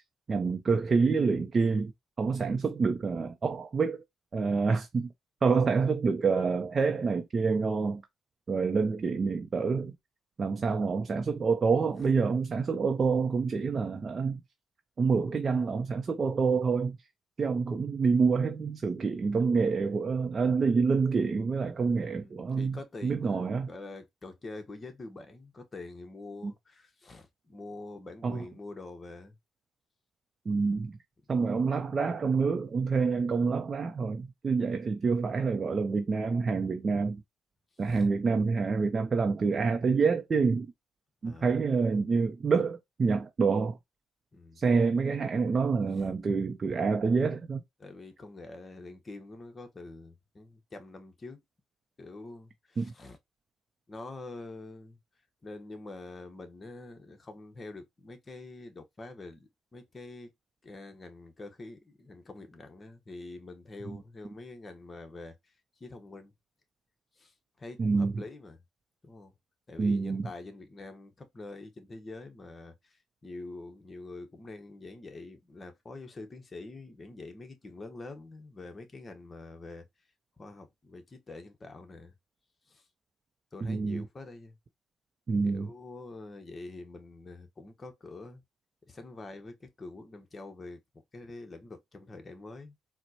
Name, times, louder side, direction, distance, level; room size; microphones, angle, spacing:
voice 1, 0.3-1.9 2.2-4.0 4.3-5.1 5.4-8.0 8.5-10.0 10.4-14.4 15.0-17.0 17.4-23.7 26.4-26.5 28.2-28.4 30.5-31.0 31.3-37.2 37.8-40.7 41.2-43.8 44.6-47.6 52.8-52.9 63.9-64.0 67.8-68.2 69.8-70.3 83.6-84.0 85.3-85.7, right 4 dB, 40° right, 0.5 m, -27 dB
voice 2, 5.5-5.8 10.6-10.7 12.0-12.1 22.0-29.4 31.4-31.5 37.8-38.1 41.2-41.6 44.3-44.6 45.9-46.1 47.8-51.4 52.0-53.2 53.9-55.0 55.4-60.3 60.6-65.5 65.8-66.3 67.2-68.6 69.0-69.3 69.7-79.9 80.4-82.2 82.7-82.8 83.5-84.6 85.4-88.4 88.9-92.8, left 2 dB, 30° left, 0.9 m, -46 dB
4.2 x 2.1 x 2.7 m
supercardioid pair, 70°, 0 cm